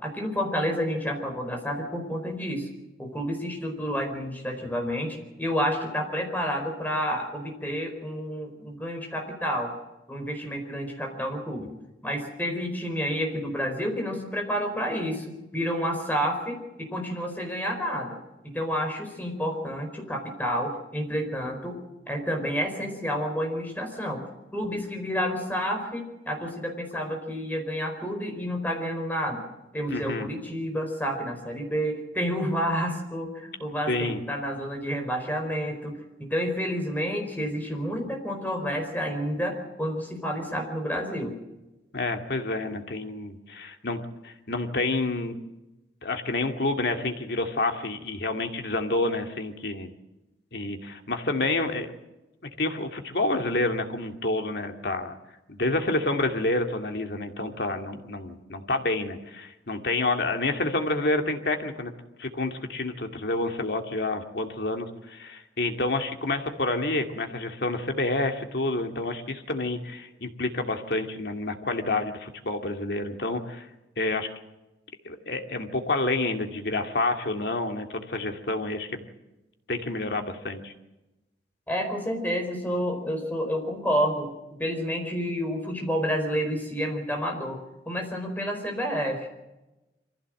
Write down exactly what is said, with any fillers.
Aqui no Fortaleza a gente é a favor da S A F por conta disso. O clube se estruturou administrativamente e eu acho que está preparado para obter um, um ganho de capital, um investimento grande de capital no clube. Mas teve time aí aqui do Brasil que não se preparou para isso. Virou uma S A F e continua sem ganhar nada. Então eu acho sim importante o capital, entretanto, é também essencial uma boa administração. Clubes que viraram S A F, a torcida pensava que ia ganhar tudo e não está ganhando nada. Temos uhum. o Curitiba, S A F na Série B, tem o Vasco, o Vasco está na zona de rebaixamento. Então, infelizmente, existe muita controvérsia ainda quando se fala em S A F no Brasil. É, pois é, né? Tem, não, não tem, acho que nenhum clube, né, assim, que virou S A F e, e realmente desandou, né, assim, que, e, mas também é, é que tem o, o futebol brasileiro, né, como um todo, né, tá, desde a seleção brasileira, tu analisa, né, então tá, não, não, não tá bem, né, não tem, olha, nem a seleção brasileira tem técnico, né, ficam discutindo, trazer o Ancelotti já há quantos anos. Então, acho que começa por ali, começa a gestão da C B F e tudo, então acho que isso também implica bastante na, na qualidade do futebol brasileiro. Então, é, acho que é, é um pouco além ainda de virar S A F ou não, né? Toda essa gestão aí, acho que tem que melhorar bastante. É, com certeza, eu, sou, eu, sou, eu concordo. Infelizmente, o futebol brasileiro em si é muito amador, começando pela C B F.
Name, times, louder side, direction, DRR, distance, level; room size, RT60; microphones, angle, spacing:
voice 1, 0.0-2.7 3.0-9.7 10.1-11.7 12.0-18.2 18.4-21.8 22.1-24.2 24.5-29.4 29.7-41.3 81.7-84.3 84.6-87.6 87.9-89.3, equal, 10° left, 2 dB, 4.6 m, -29 dB
voice 2, 29.9-30.3 33.9-34.2 41.9-45.3 46.0-49.9 50.5-51.9 52.6-55.2 55.5-61.9 62.2-73.7 74.0-74.3 75.0-79.1 79.7-80.7, left 2 dB, 60° left, 5 dB, 2.3 m, -28 dB
24.0 x 15.5 x 7.7 m, 1.0 s
head